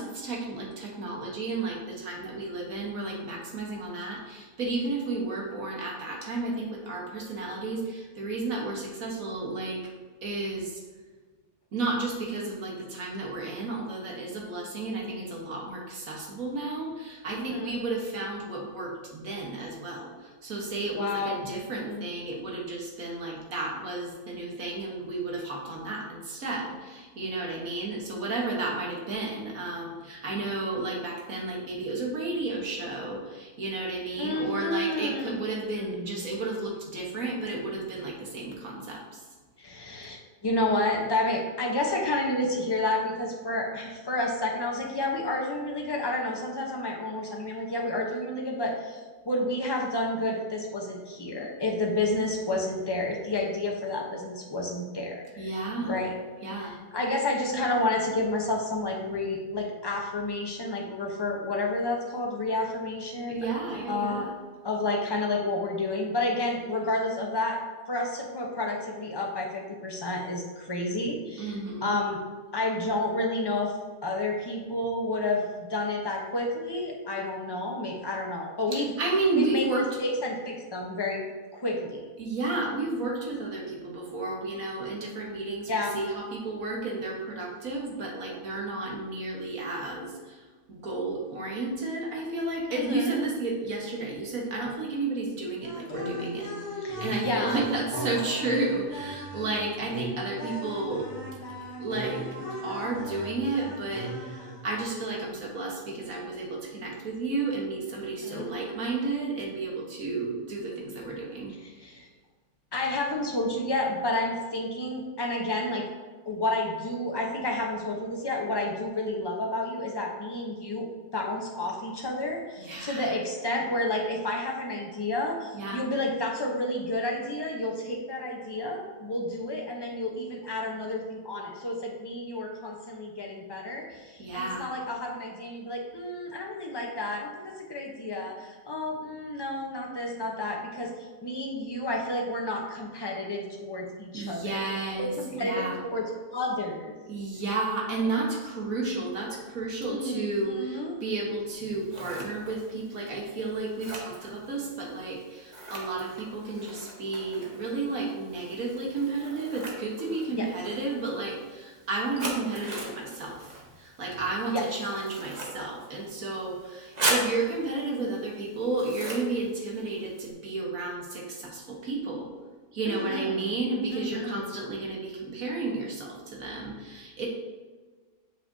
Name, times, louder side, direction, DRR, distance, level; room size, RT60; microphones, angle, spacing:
voice 1, 0.0-9.8 10.2-10.8 11.7-39.0 55.4-56.0 56.4-56.8 63.3-64.3 71.4-71.9 78.7-80.0 82.2-90.4 90.7-101.1 101.8-111.5 122.6-123.1 125.5-125.8 134.2-134.7 144.1-145.8 147.1-163.5 163.8-172.3 172.7-177.3, right 3 dB, 75° right, -1 dB, 1.8 m, -32 dB
voice 2, 17.3-18.0 20.9-21.4 21.7-22.1 34.1-35.3 35.8-36.3 39.6-56.1 56.6-63.5 63.9-64.3 64.6-67.6 67.9-72.2 72.5-73.8 74.0-78.9 79.3-81.2 81.5-82.0 85.7-86.0 92.7-93.3 96.8-97.7 108.2-108.5 111.6-112.1 112.7-115.8 116.3-120.9 121.1-140.9 141.2-144.7 145.0-146.0 146.3-146.9 148.1-148.3 149.9-151.0 160.3-160.5 164.5-164.6 172.8-173.5 173.9-174.6, left 2 dB, 20° left, 0 dB, 0.8 m, -30 dB
sound 1, 95.6-104.8, equal, 85° left, 2.1 m, -37 dB
Scissors, 151.5-170.3, right 2 dB, 35° right, 1.0 m, -39 dB
7.6 x 5.9 x 2.7 m, 1.4 s
omnidirectional pair, 1.5 m